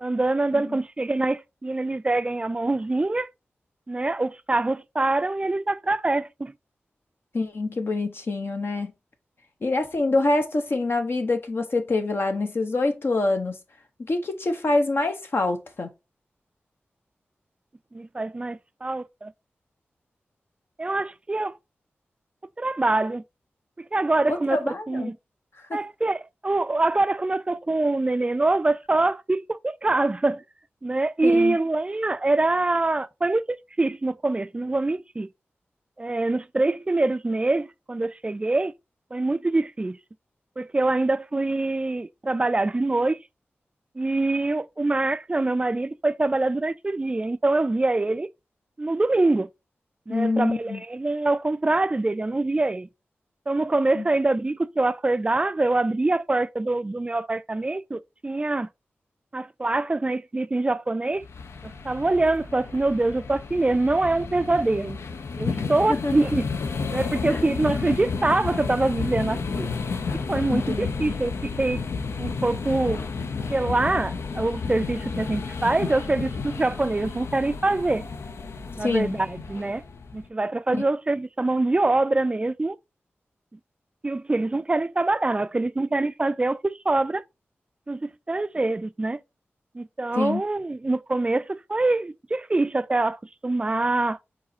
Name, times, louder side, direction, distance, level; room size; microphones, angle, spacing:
voice 1, 0.0-3.3 3.9-6.5 17.9-19.3 20.8-21.6 22.6-23.2 23.8-25.2 25.7-30.4 30.8-35.3 36.0-38.7 39.1-40.0 40.6-43.2 44.0-48.3 48.8-49.5 50.1-52.9 53.5-58.7 59.3-61.3 61.6-65.0 65.4-66.5 66.9-69.7 70.1-71.8 72.2-73.0 73.5-78.0 78.8-79.8 80.1-82.8 84.0-87.2 87.9-89.2 89.7-94.2, right 2 dB, 25° right, 0.3 m, -24 dB
voice 2, 7.3-8.9 9.6-13.5 14.1-15.9 24.3-25.1 25.7-25.8 31.2-31.6 50.1-50.8 53.9-54.0 65.5-65.6 65.9-66.2 67.3-67.4 70.5-71.1 78.8-79.1 80.7-80.8 90.1-90.4, left 2 dB, 60° left, 0.9 m, -25 dB
sound 1, 61.2-80.3, left 4 dB, 80° left, 0.5 m, -32 dB
4.7 x 4.1 x 2.7 m
cardioid pair, 60°, 4 cm